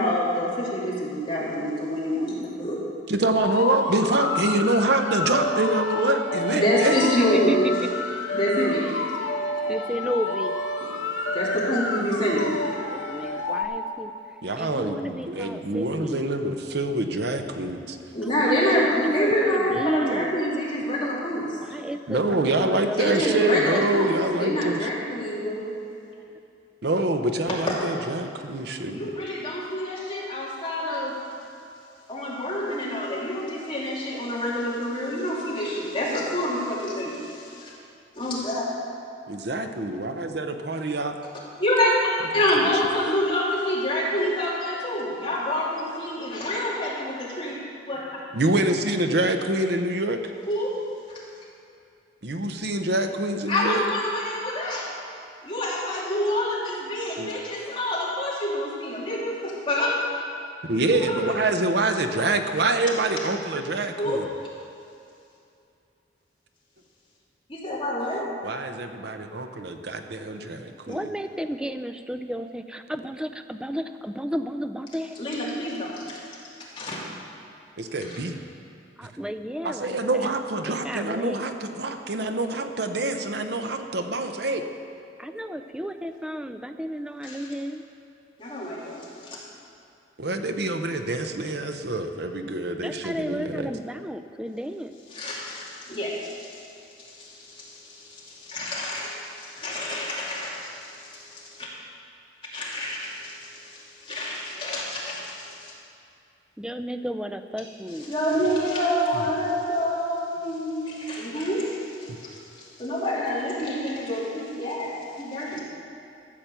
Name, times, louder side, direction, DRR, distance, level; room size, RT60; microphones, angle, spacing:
voice 1, 0.0-2.8 6.5-7.7 8.3-9.0 10.8-10.9 11.3-12.5 18.1-21.6 23.0-25.6 28.9-31.2 32.1-37.7 38.1-38.7 41.6-42.0 42.3-47.6 47.9-48.0 50.5-50.8 53.5-54.9 55.4-59.9 60.9-61.2 64.0-64.2 67.5-68.2 75.2-76.2 76.8-77.0 78.0-78.2 87.2-87.4 88.4-89.4 95.1-96.6 97.0-101.7 102.5-105.7 108.1-115.6, left 1 dB, 25° left, -6 dB, 2.6 m, -27 dB
voice 2, 3.1-7.0 14.4-18.0 19.7-19.8 22.1-24.8 26.8-29.1 39.3-41.2 48.3-50.2 52.2-53.8 57.2-57.3 60.7-64.3 68.4-71.0 77.8-78.4 79.6-84.6 90.2-93.7, right 2 dB, 60° right, 6 dB, 0.8 m, -26 dB
sound 1, 3.3-13.6, left 2 dB, 85° left, 1.3 m, -29 dB
voice 3, 7.2-7.7 9.7-10.6 12.6-14.1 14.6-16.3 18.2-20.4 21.6-23.8 24.3-24.4 70.9-75.2 79.0-80.3 80.7-81.5 85.2-87.8 92.7-94.9 106.6-108.1, equal, 5° right, 8 dB, 0.4 m, -32 dB
13.5 x 7.5 x 6.8 m, 2.6 s
head